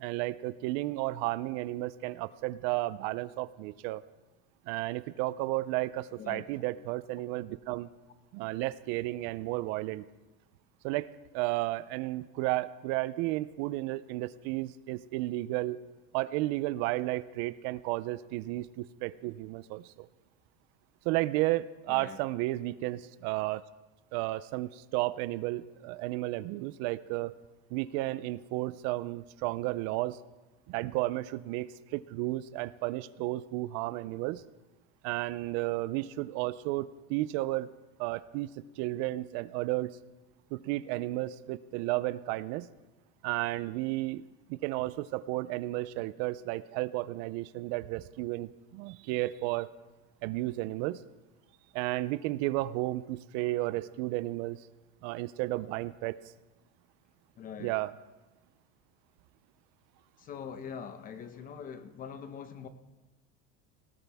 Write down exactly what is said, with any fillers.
and like uh, killing or harming animals can upset the balance of nature. And if you talk about like a society that hurts animals become uh, less caring and more violent. So like uh, and cruel- cruelty in food in industries is illegal, or illegal wildlife trade can causes disease to spread to humans also. So like there are Hmm. some ways we can uh, uh, some stop animal uh, animal abuse. Like uh, we can enforce some stronger laws. That government should make strict rules and punish those who harm animals. And uh, we should also teach our uh, teach the children and adults to treat animals with the love and kindness. And we we can also support animal shelters, like help organizations that rescue and uh, care for abused animals. And we can give a home to stray or rescued animals uh, instead of buying pets. Right. Yeah. So yeah, I guess you know one of the most important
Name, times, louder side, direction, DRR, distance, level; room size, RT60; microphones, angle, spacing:
voice 1, 0.0-4.0 4.7-7.9 8.3-10.0 10.8-15.8 16.1-20.1 21.0-23.6 24.1-27.4 27.7-30.2 30.7-34.4 35.0-37.7 38.0-38.5 38.8-40.0 40.5-42.7 43.2-44.2 44.5-49.7 50.2-51.0 51.7-54.7 55.0-56.1 57.6-57.9, right 18 dB, 60° right, 16 dB, 0.5 m, -33 dB
voice 2, 6.2-6.5 21.9-22.2 57.4-57.8 60.2-62.7, left 7 dB, 30° left, 11 dB, 0.8 m, -43 dB
19.0 x 17.5 x 3.5 m, 1.1 s
cardioid pair, 170°, 30 cm